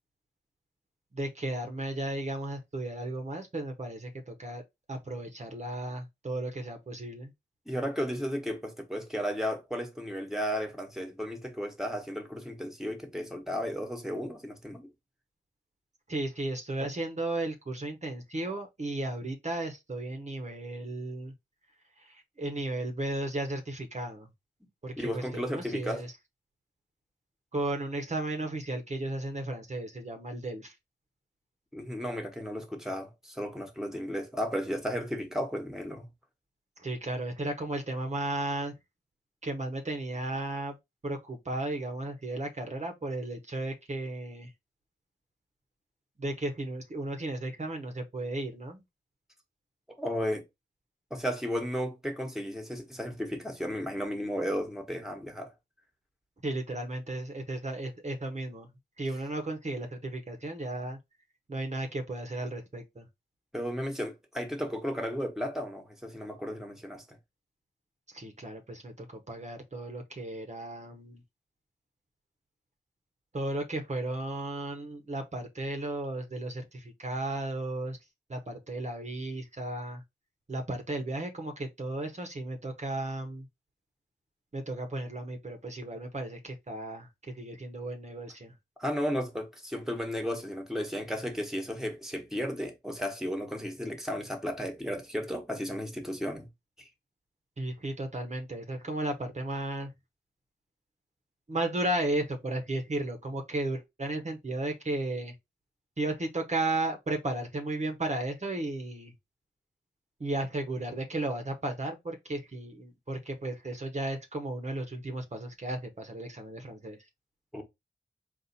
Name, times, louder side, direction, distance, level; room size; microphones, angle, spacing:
voice 1, 1.1-4.6 4.9-7.3 16.1-21.3 22.0-24.3 24.8-26.1 27.5-30.7 36.8-38.7 39.4-40.7 41.0-44.5 46.2-48.8 56.4-58.7 59.0-61.0 61.5-63.1 68.1-71.2 73.3-78.0 78.3-80.0 80.5-83.5 84.5-88.5 97.6-99.9 101.5-105.3 106.0-109.1 110.2-117.0, right 2 dB, 40° right, 0.8 m, -34 dB
voice 2, 7.7-14.9 25.0-26.0 31.7-36.1 50.0-50.4 51.1-55.5 63.5-67.2 88.8-96.5 96.8-96.9 117.5-117.6, equal, ahead, 1.2 m, -34 dB
4.1 x 2.5 x 3.9 m
wide cardioid pair, 90°, 19 cm